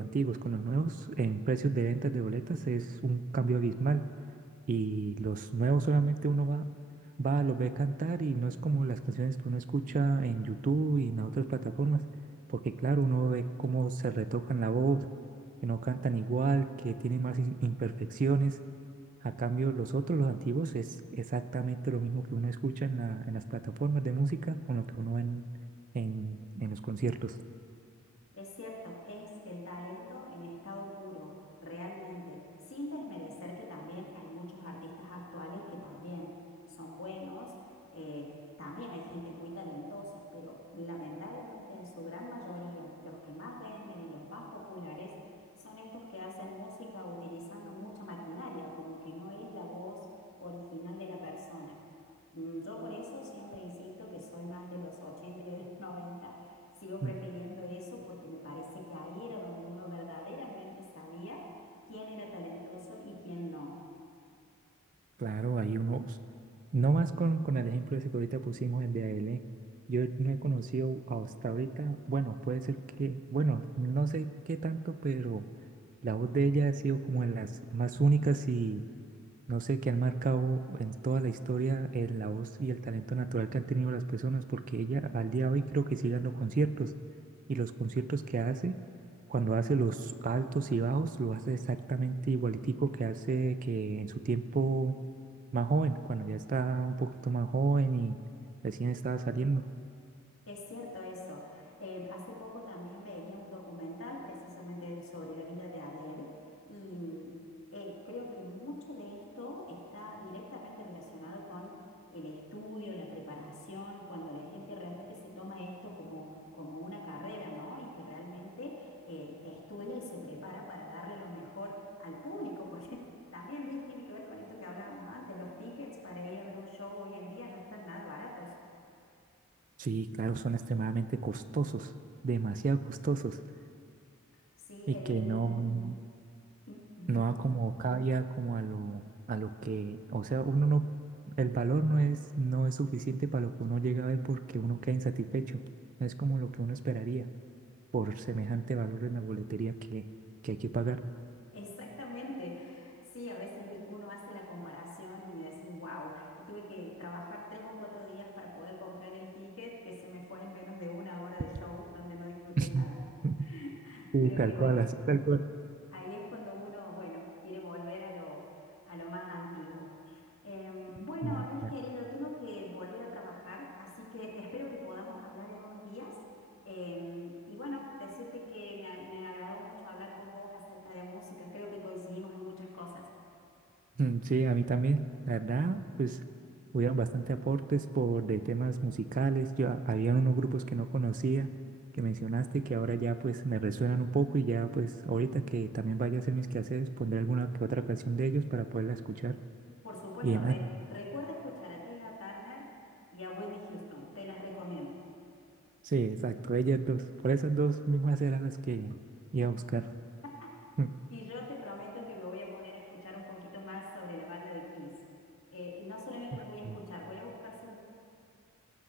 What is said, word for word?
antiguos con los nuevos en precios de ventas de boletas es un cambio abismal, y los nuevos solamente uno va, va, los ve cantar, y no es como las canciones que uno escucha en YouTube y en otras plataformas, porque claro, uno ve cómo se retocan la voz, que no cantan igual, que tienen más imperfecciones. A cambio, los otros, los antiguos, es exactamente lo mismo que uno escucha en, la, en las plataformas de música con lo que uno ve en, en, en los conciertos. Es cierto, es el talento en estado puro, realmente, sin desmerecer que también hay muchos artistas actuales que también son buenos, eh, también hay gente muy talentosa, pero lamentablemente en su gran mayoría los que más venden y los más populares son estos que hacen música utilizando mucha maquinaria, como que no es la voz original de la persona. Yo por eso siempre insisto que soy más de los ochenta y de los noventa. Sigo prefiriendo eso porque me parece que ahí era donde uno verdaderamente sabía quién era talentoso y quién no. Claro, hay unos... No más con, con el ejemplo ese que ahorita pusimos en B A L. Yo no he conocido hasta ahorita, bueno, puede ser que, bueno, no sé qué tanto, pero la voz de ella ha sido como de las más únicas y no sé, que han marcado en toda la historia el, la voz y el talento natural que han tenido las personas, porque ella al día de hoy creo que sigue dando conciertos, y los conciertos que hace, cuando hace los altos y bajos, lo hace exactamente igualitico que hace que en su tiempo más joven, cuando ya está un poquito más joven y recién estaba saliendo. Es cierto eso. Eh, hace poco también veía un documental precisamente sobre la vida de Adele, y eh, creo que mucho de esto está directamente relacionado con el estudio, la preparación, cuando la gente realmente se toma esto como, como una carrera, ¿no? Y que realmente eh, estudia y se prepara para darle lo mejor al público, porque también tiene que ver con esto que hablábamos antes, los tickets para ir a un show hoy en día no están nada baratos. Sí, claro, son extremadamente costosos, demasiado costosos, sí, y que no, no va como cada día como a lo, a lo que, o sea, uno no, el valor no es, no es suficiente para lo que uno llega a ver, porque uno queda insatisfecho, no es como lo que uno esperaría por semejante valor en la boletería que, que hay que pagar. Exactamente, sí, a veces uno hace la comparación y dice, wow, tuve que trabajar tres o cuatro días para poder comprar el ticket que se me fue en menos de una hora de show donde no disfruté nada. Sí, tal cual, así tal cual. Ahí es cuando uno, bueno, quiere volver a lo, a lo más antiguo. Eh, bueno, mi querido, tengo que volver a trabajar, así que espero que podamos hablar en unos días. Eh, y bueno, decirte que me, me agradó mucho hablar con vos acerca de música, creo que coincidimos en muchas cosas. Mm, Sí, a mí también, la verdad, pues hubieron bastante aportes por de temas musicales. Yo había unos grupos que no conocía, que mencionaste, que ahora ya pues me resuenan un poco, y ya pues ahorita que también vaya a hacer mis quehaceres pondré alguna que otra canción de ellos para poderla escuchar. Por Y supuesto, demás. re- recuerda escuchar a Tina Turner y a Whitney Houston, te las recomiendo. Sí, exacto, ellas dos, por esas dos mismas eran las que iba a buscar. Y yo te prometo que me voy a poner a escuchar un poquito más sobre la banda de Kiss. Eh, y no solamente voy a escuchar, voy a buscar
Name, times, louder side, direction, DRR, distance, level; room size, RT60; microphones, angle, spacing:
voice 1, 0.0-4.0 4.7-6.7 7.2-12.1 12.5-15.1 15.6-18.6 19.2-25.4 25.9-27.4 57.0-57.1 65.2-66.2 66.7-69.4 69.9-75.4 76.0-78.8 79.5-86.9 87.5-88.7 89.3-94.9 95.5-98.2 98.6-99.6 129.8-131.9 132.2-133.4 134.9-136.0 137.1-140.9 141.4-145.6 146.0-147.3 147.9-150.0 150.4-151.0 162.6-162.9 163.2-163.5 164.1-165.5 171.2-171.7 184.0-186.2 186.7-191.5 192.0-199.4 200.2-200.6 205.8-209.0 209.3-209.8 210.8-210.9 216.6-216.8, right 4 dB, 40° right, 12 dB, 0.3 m, -31 dB
voice 2, 28.3-31.3 31.6-32.4 32.7-36.3 36.7-37.5 37.9-38.3 38.6-45.2 45.6-50.1 50.4-51.8 52.3-61.5 61.9-63.8 100.5-106.3 106.7-107.3 107.7-111.7 112.1-123.0 123.3-128.5 134.7-135.7 136.7-137.3 151.5-163.0 163.4-164.8 165.9-168.5 168.9-176.2 176.6-183.1 199.8-200.6 200.9-202.7 203.1-205.0 210.2-210.5 211.1-214.9 215.5-217.8, left 1 dB, 70° left, -2 dB, 2.0 m, -43 dB
17.5 x 11.5 x 2.5 m, 2.4 s
head